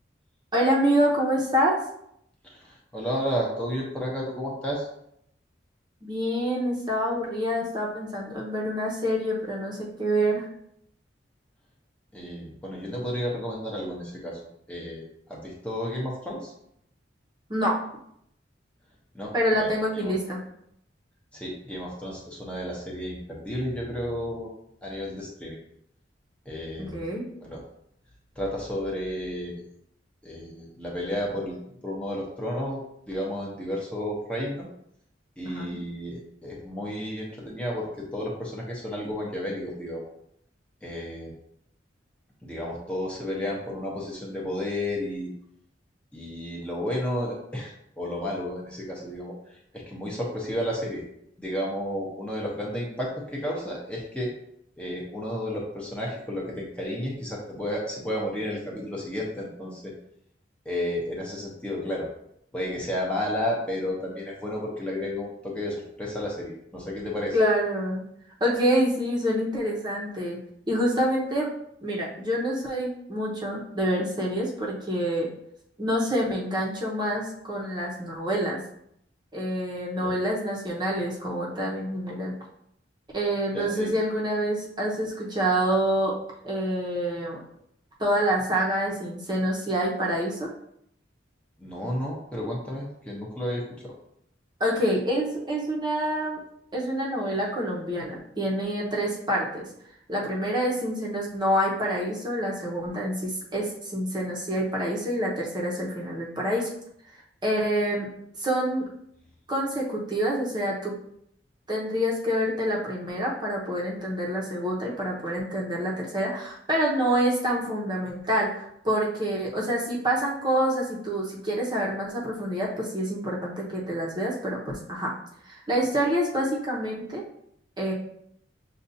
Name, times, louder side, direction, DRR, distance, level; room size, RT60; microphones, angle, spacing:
voice 1, 0.5-1.7 6.0-10.5 17.5-17.7 19.3-20.4 26.9-27.3 35.4-35.8 67.3-68.0 68.4-70.4 70.7-71.5 71.8-75.3 75.8-78.6 79.3-82.3 83.1-86.1 86.4-87.4 88.0-90.5 94.6-96.4 96.7-99.7 100.1-106.7 107.4-108.1 108.4-108.9 109.5-110.9 111.7-125.1 125.5-127.2 127.8-127.9, equal, 25° right, -3 dB, 0.8 m, -27 dB
voice 2, 2.5-4.9 12.1-15.0 15.3-16.5 19.1-19.7 19.9-20.1 21.3-24.5 24.8-25.6 26.5-27.0 27.4-27.6 28.4-29.6 30.2-31.5 31.8-32.8 33.1-34.7 35.4-40.1 40.8-41.3 42.4-45.3 46.1-49.3 49.7-51.0 51.4-54.3 54.8-59.9 60.6-62.1 62.5-67.4 80.0-80.1 83.5-83.9 91.6-93.9, equal, 5° left, -4 dB, 0.8 m, -32 dB
6.6 x 2.4 x 2.7 m, 0.73 s
head